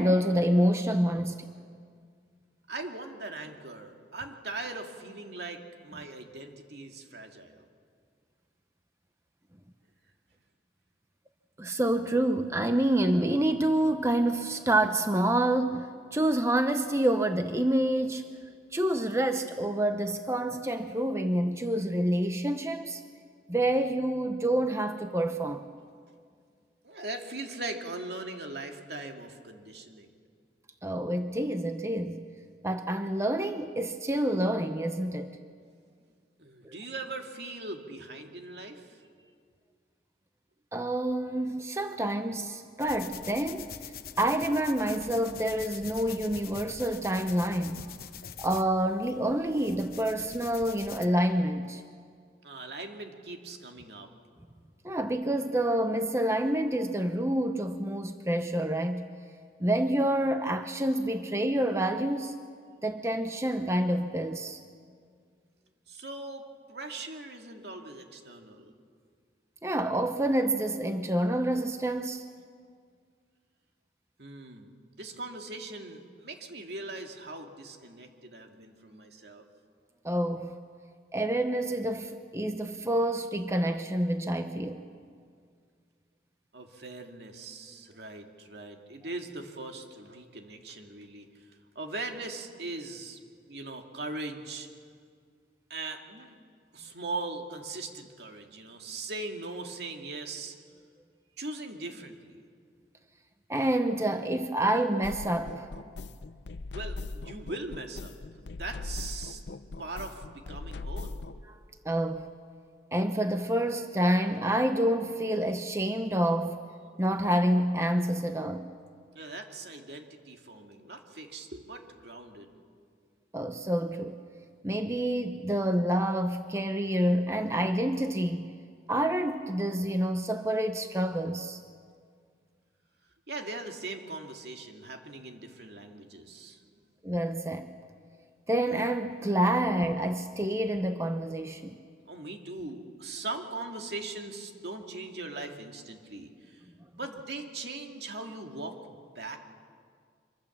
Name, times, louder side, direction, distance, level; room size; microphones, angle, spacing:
voice 1, 0.0-1.5 11.6-18.3 18.7-23.0 23.5-25.7 30.8-32.2 32.6-35.3 36.6-36.8 40.7-43.7 44.2-47.8 48.4-51.8 54.8-59.1 59.6-62.4 62.8-64.6 69.6-72.2 80.0-80.5 81.1-84.8 103.5-105.7 111.8-112.3 112.9-116.6 117.0-118.7 123.3-124.2 124.6-128.5 128.9-131.6 137.0-137.7 138.5-141.8, right 1 dB, 15° right, 0.7 m, -28 dB
voice 2, 2.7-7.7 26.8-30.1 36.4-39.1 52.4-54.1 65.9-66.4 66.7-68.7 74.2-74.7 75.0-79.5 86.5-91.5 91.8-93.2 93.5-94.7 95.7-96.3 96.7-100.6 101.4-102.5 106.7-109.4 109.8-111.2 119.1-122.5 133.3-136.6 142.1-146.6 147.0-149.4, right 2 dB, 70° right, 2.2 m, -40 dB
sound 1, 42.8-51.1, left 8 dB, 55° left, 0.9 m, -44 dB
sound 2, 105.0-111.4, left 3 dB, 85° left, 0.6 m, -40 dB
25.5 x 23.5 x 7.2 m
head